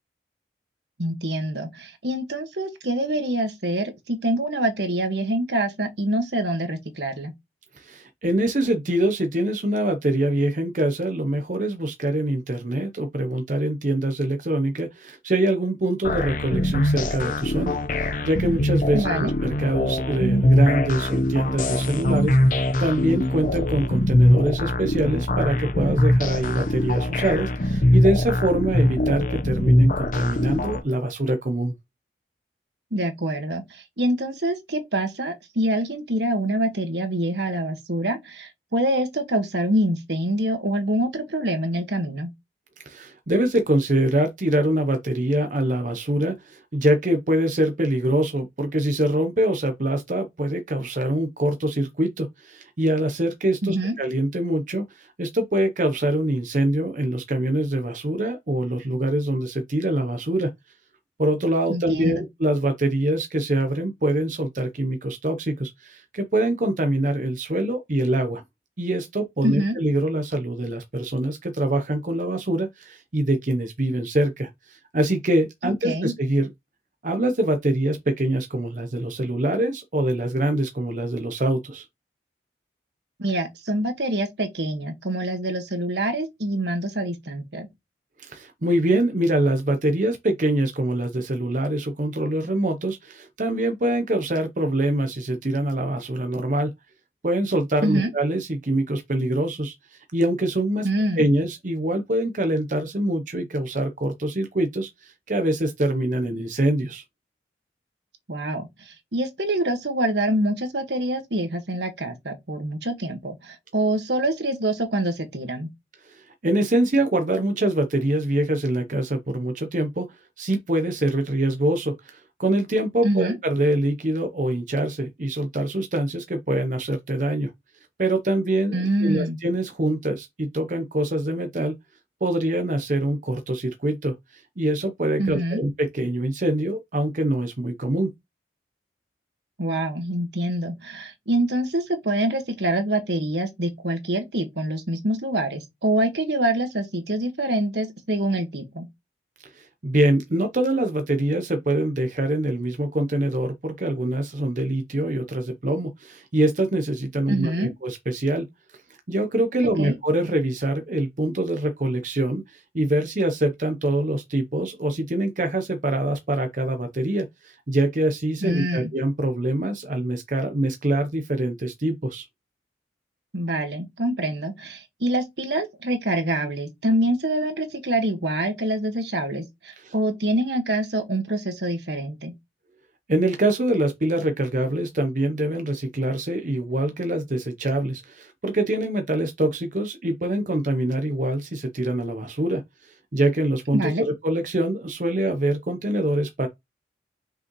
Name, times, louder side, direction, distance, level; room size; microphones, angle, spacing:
voice 1, 1.0-7.3 18.9-19.3 32.9-42.3 53.6-53.9 61.7-62.2 69.4-69.7 75.6-76.1 83.2-87.7 97.8-98.1 100.8-101.3 108.3-115.7 123.0-123.4 128.7-129.4 135.2-135.6 139.6-148.9 157.3-157.7 159.8-160.0 168.4-168.9 173.3-182.3 193.7-194.1, right 1 dB, 75° right, 1.6 m, -25 dB
voice 2, 7.7-31.7 42.8-60.5 61.2-68.4 68.8-76.5 77.0-81.9 88.2-96.7 97.2-100.9 101.2-107.0 116.0-120.1 120.4-127.5 128.0-131.7 132.2-138.1 149.4-158.5 159.1-172.3 179.8-179.9 183.1-196.5, right 1 dB, 45° right, 0.8 m, -24 dB
sound 1, 16.0-30.8, left 1 dB, 45° left, 0.8 m, -22 dB
6.2 x 5.3 x 3.1 m
head